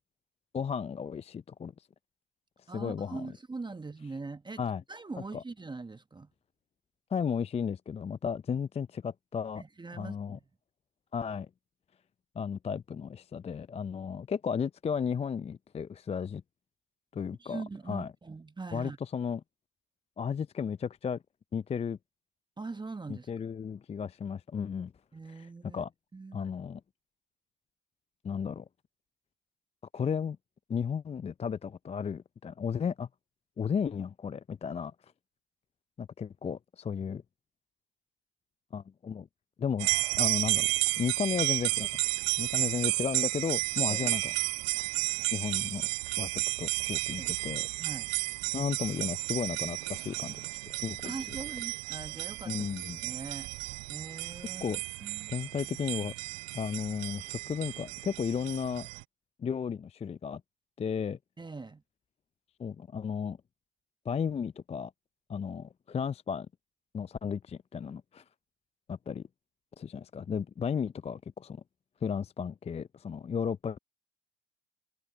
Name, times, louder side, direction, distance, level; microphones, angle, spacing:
voice 1, 0.5-1.9 2.7-3.2 4.6-4.8 5.3-5.4 7.1-9.6 9.9-10.4 11.1-11.5 12.4-16.4 17.1-18.1 18.7-19.4 20.2-21.2 21.5-22.0 23.1-24.9 25.3-25.9 26.3-26.8 28.2-28.7 29.9-30.4 30.7-33.1 33.6-34.9 36.0-37.2 38.7-39.3 39.6-39.9 40.2-40.7 41.0-41.9 42.4-44.3 45.3-45.9 46.2-47.7 48.5-51.1 52.5-53.0 54.6-54.8 55.3-56.1 56.5-58.9 59.4-60.4 60.8-61.2 62.6-63.4 64.0-64.9 65.3-66.5 66.9-68.2 68.9-69.2 69.8-71.6 72.0-73.8, left 7 dB, 20° left, 0.5 m, -34 dB
voice 2, 2.7-4.6 4.9-6.3 9.6-10.4 17.4-19.0 22.6-23.3 25.1-25.8 26.1-26.5 43.9-44.2 47.2-47.3 47.8-48.1 51.0-52.7 53.0-53.5 53.9-55.3 61.4-61.8, right 3 dB, 15° right, 1.2 m, -42 dB
sound 1, 39.8-59.0, right 27 dB, 65° right, 0.7 m, -32 dB
hypercardioid pair, 65°, 29 cm